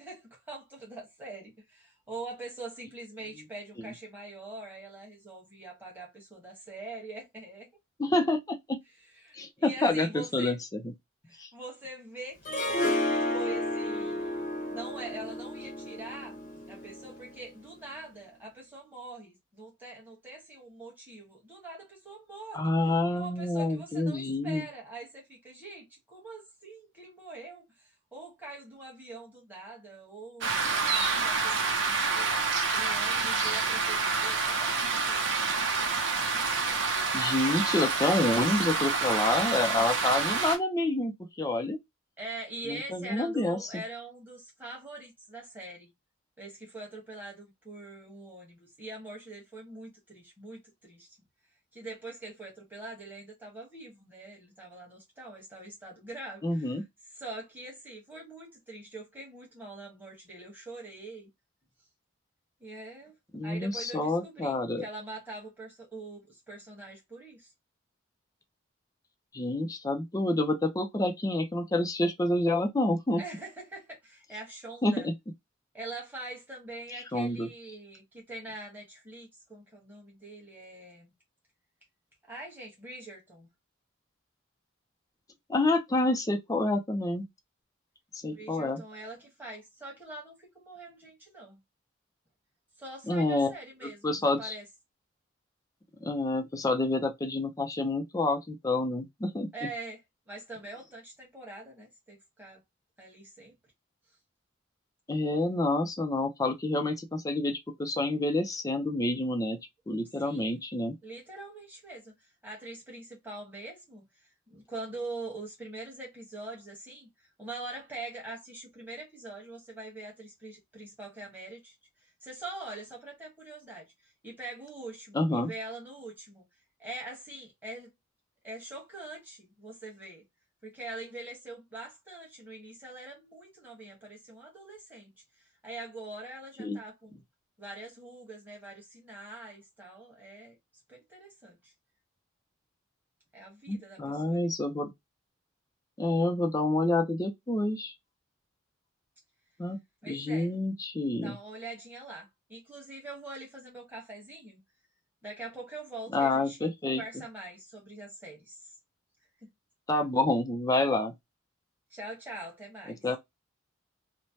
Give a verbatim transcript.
com a autora da série. Ou a pessoa simplesmente pede um cachê maior, aí ela resolve apagar a pessoa da série. É. E apagar assim, a pessoa você, da série. Você vê que foi assim. Não é, ela não ia tirar a pessoa, porque do nada a pessoa morre. Não tem, não tem assim um motivo. Do nada a pessoa morre. Ah, uma pessoa que você entendi. Não espera. Aí você fica, gente, como assim que ele morreu? Ou caiu de um avião do nada, ou... Gente, ela foi um ônibus atropelar, ela tá animada mesmo, porque olha... É, e esse era, do, era um dos favoritos da série. Esse que foi atropelado por um ônibus. E a morte dele foi muito triste, muito triste. Que depois que ele foi atropelado, ele ainda estava vivo, né? Ele estava lá no hospital, mas estava em estado grave. Uhum. Só que, assim, foi muito triste. Eu fiquei muito mal na morte dele. Eu chorei. E é... Aí depois só, eu descobri cara. que ela matava o perso- os personagens por isso. Gente, tá doido. Eu vou até procurar quem é, que eu não quero assistir as coisas dela, não. É a Shonda. Ela faz também Shonda. Aquele que tem na Netflix, como que é o nome dele? É... Ai, gente, Bridgerton. Ah, tá, sei qual é também. Sei Bridgerton, qual é. Ela que faz. Só que lá não fica morrendo gente, não. Só sai é, da série mesmo, o pessoal, parece. É, o pessoal devia estar pedindo um cachê muito alto, então, né? É, mas também é um tanto de temporada, né? Você tem que ficar ali sempre. É, nossa, não. Eu falo que realmente você consegue ver, tipo, o pessoal envelhecendo mesmo, né? Tipo, literalmente, Sim, né? Literalmente mesmo. A atriz principal mesmo, quando os primeiros episódios, assim, uma hora pega, assiste o primeiro episódio, você vai ver a atriz principal, que é a Meredith. Você só olha, só pra ter a curiosidade. E pega o último, uhum. e vê ela no último. É, assim, é, é chocante você ver. Porque ela envelheceu bastante. No início ela era muito novinha, parecia um adolescente. Aí agora ela já Sim. tá com várias rugas, né? Vários sinais e tal. É super interessante. É a vida da pessoa. Ah, isso eu vou... É, eu vou dar uma olhada depois. Ah, pois gente. É. Dá uma olhadinha lá. Inclusive eu vou ali fazer meu cafezinho. Daqui a pouco eu volto ah, e a gente perfeito. conversa mais sobre as séries. Tá bom, vai lá. Tchau, tchau. Até mais. Até...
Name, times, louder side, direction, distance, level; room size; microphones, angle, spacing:
voice 1, 0.0-7.7 9.1-10.6 11.3-16.4 16.7-22.7 23.1-32.4 32.7-35.2 42.2-45.9 46.4-51.1 51.7-56.8 57.1-61.3 62.6-63.2 63.4-67.5 73.2-75.1 75.7-81.1 82.3-83.5 88.3-91.6 92.8-94.6 99.5-102.6 103.0-103.5 109.9-110.6 111.0-121.7 122.0-126.4 126.8-127.9 128.4-130.2 130.6-135.1 135.4-137.2 137.6-140.6 140.9-141.7 143.3-144.5 150.0-150.5 151.2-154.6 155.2-158.7 159.4-159.5 161.9-163.0, right 2 dB, 10° right, 1.4 m, -44 dB
voice 2, 8.0-8.8 9.3-10.6 11.4-11.5 22.5-24.6 37.1-41.1 41.4-41.8 42.7-43.7 56.4-56.8 63.3-64.8 69.3-73.2 74.8-75.1 76.9-77.5 85.5-87.2 88.2-88.8 93.1-93.5 94.0-94.6 96.0-99.5 105.1-109.6 109.9-111.0 125.1-125.5 136.6-136.8 143.7-144.9 146.0-147.9 149.6-149.8 150.1-151.4 156.1-157.0 159.9-161.1 163.0-163.2, left 2 dB, 15° left, 0.4 m, -28 dB
Harp, 12.5-17.5, left 1 dB, 35° left, 0.8 m, -32 dB
sound 1, 30.4-40.6, right 4 dB, 65° right, 0.7 m, -28 dB
3.1 x 2.1 x 2.6 m
head